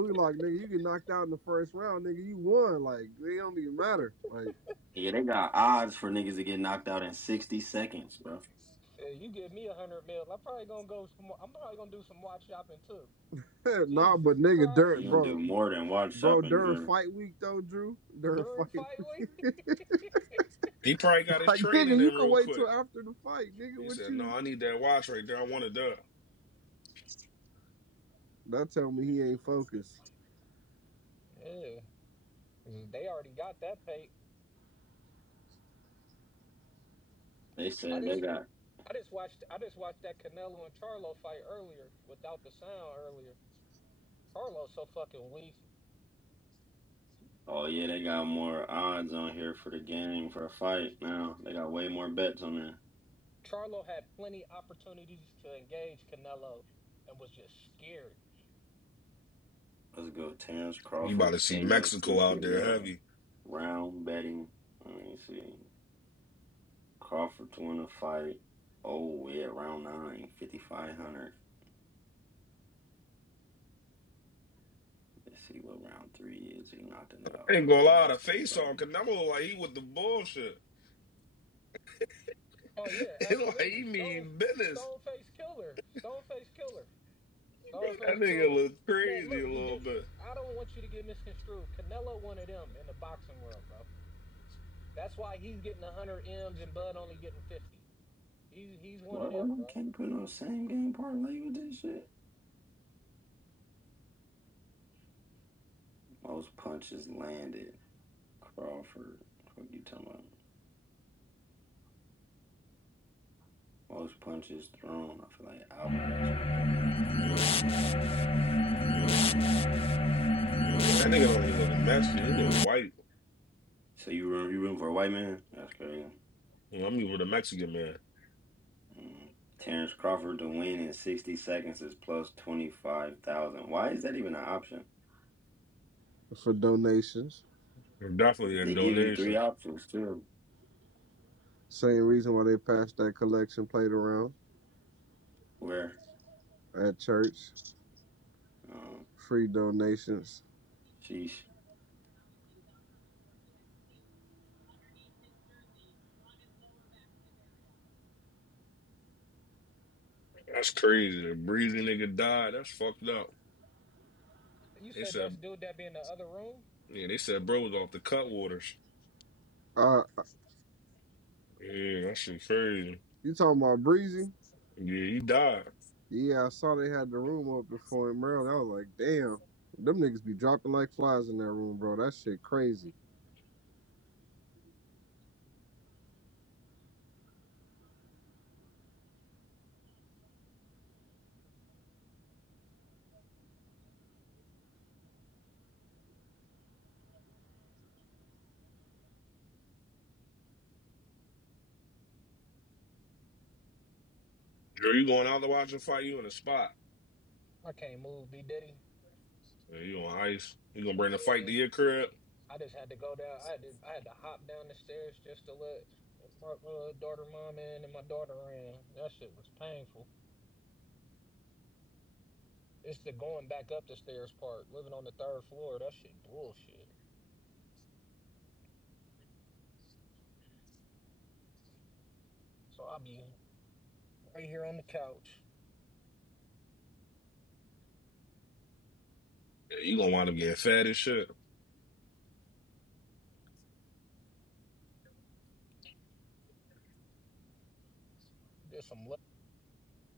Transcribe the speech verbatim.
We like, nigga, you get knocked out in the first round, nigga, you won. Like, it don't even matter. Like, yeah, they got odds for niggas to get knocked out in sixty seconds, bro. Hey, you give me a hundred mil, I'm probably gonna go. Some, I'm probably gonna do some watch shopping too. Nah, but nigga, during bro, do more than watch bro, shopping. Bro, during Drew. fight week though, Drew. During, during fight, fight week. He probably got his like, training nigga, you can wait quick. till after the fight, nigga. He what said, you... "No, I need that watch right there. I want it done." That tell me he ain't focused. Yeah, they already got that paid. They said they got. I just watched. I just watched that Canelo and Charlo fight earlier without the sound earlier. Charlo's so fucking weak. Oh yeah, they got more odds on here for the game for a fight now. They got way more bets on there. Charlo had plenty of opportunities to engage Canelo and was just scared. Let's go, Terrence Crawford. You about to see Mexico out there heavy. Round betting. Let me see. Crawford to win a fight. Oh, yeah, round nine, fifty-five hundred. Let's see what round three is. He knocked him out. I ain't gonna lie, the face on Canelo like he with the bullshit. Oh, yeah. Like he mean business. Stoneface killer. Stoneface killer. Stone that nigga killer. Look crazy man, look, a little bit. I don't want you to get misconstrued. Canelo one of them in the boxing world, bro. That's why he's getting one hundred M's and Bud only getting fifty. He's he's one what? of them. Bro. Can't put on the same game parlay with this shit. Most punches landed. Crawford. What you talking about? Most punches thrown. I feel like Alvarez. That nigga don't even look Mexican. He look white. So you run, you room for a white man? That's crazy. Yeah, I'm even with a Mexican man. Mm. Terrence Crawford to win in sixty seconds is plus twenty-five thousand. Why is that even an option? For donations. Definitely a they donation. Give you three options too. Same reason why they passed that collection plate around. Where? At church. Um, Free donations. Sheesh. That's crazy. The breezy nigga died. That's fucked up. You said, said that dude that be in the other room? Yeah, they said bro was off the Cutwaters. Uh, yeah, that shit crazy. You talking about Breezy? Yeah, he died. Yeah, I saw they had the room open for him, bro. I was like, damn. Them niggas be dropping like flies in that room, bro. That shit crazy. Are you going out to watch a fight? You in a spot? I can't move, B Diddy. Yeah, you on ice? You gonna bring the fight to your crib? I just had to go down. I had to. I had to hop down the stairs just to let my uh, daughter mom in and my daughter in. That shit was painful. It's the going back up the stairs part. Living on the third floor. That shit bullshit. So I'll be right here on the couch. Yeah, you gonna wind up getting fat as shit. There's some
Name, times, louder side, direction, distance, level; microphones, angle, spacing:
voice 1, 0.0-4.1 4.3-4.5 13.3-15.5 16.2-18.4 18.7-18.8 19.4-20.0 21.5-24.3 28.5-29.8 136.3-137.4 141.7-144.3 146.7-147.5 149.2-150.4 169.8-170.1 173.2-174.3 176.1-179.4 179.8-182.9, right 3 dB, 65° right, 0.8 m, -29 dB
voice 2, 4.5-5.2 8.6-13.1 13.9-15.1 18.3-19.2 20.0-20.4 23.5-23.6 26.9-27.1 30.0-30.1 31.4-31.9 32.7-34.1 37.9-38.2 38.9-43.3 44.3-45.6 47.1-47.2 53.4-56.6 57.1-58.5 82.8-84.3 84.8-86.9 87.7-88.6 89.0-93.9 95.0-97.8 98.5-99.7 164.8-166.6 207.6-208.8 209.4-209.5 210.8-211.5 212.5-220.1 222.8-226.9 227.8-227.9 229.8-230.0 230.7-230.8 231.6-231.8 232.7-233.4 234.3-235.4 248.2-248.3 248.6-249.2, equal, 5° left, 7.0 m, -46 dB
voice 3, 5.0-8.5 14.9-16.9 37.6-38.4 47.5-52.8 59.9-62.9 63.5-64.5 64.8-65.6 67.0-68.4 68.8-71.3 75.3-77.5 99.1-102.1 106.2-107.7 108.6-109.2 109.6-110.3 113.9-117.3 124.0-126.2 129.0-129.3 129.6-134.8 138.6-140.3 145.6-146.0 148.6-149.0 151.0-151.4, right 1 dB, 10° right, 2.1 m, -36 dB
voice 4, 20.8-22.6 23.8-26.0 61.0-63.0 77.5-80.5 81.9-82.0 82.9-84.8 87.8-90.0 120.8-122.9 126.7-128.0 129.6-129.7 138.0-139.3 160.5-163.3 165.0-165.4 166.9-168.7 171.6-173.0 174.8-175.7 204.8-206.7 209.7-212.1 239.7-241.3, left 3 dB, 50° left, 2.1 m, -30 dB
sound 1, 89.3-97.7, equal, 70° left, 5.0 m, -48 dB
sound 2, 115.8-122.6, left 2 dB, 30° left, 1.6 m, -28 dB
head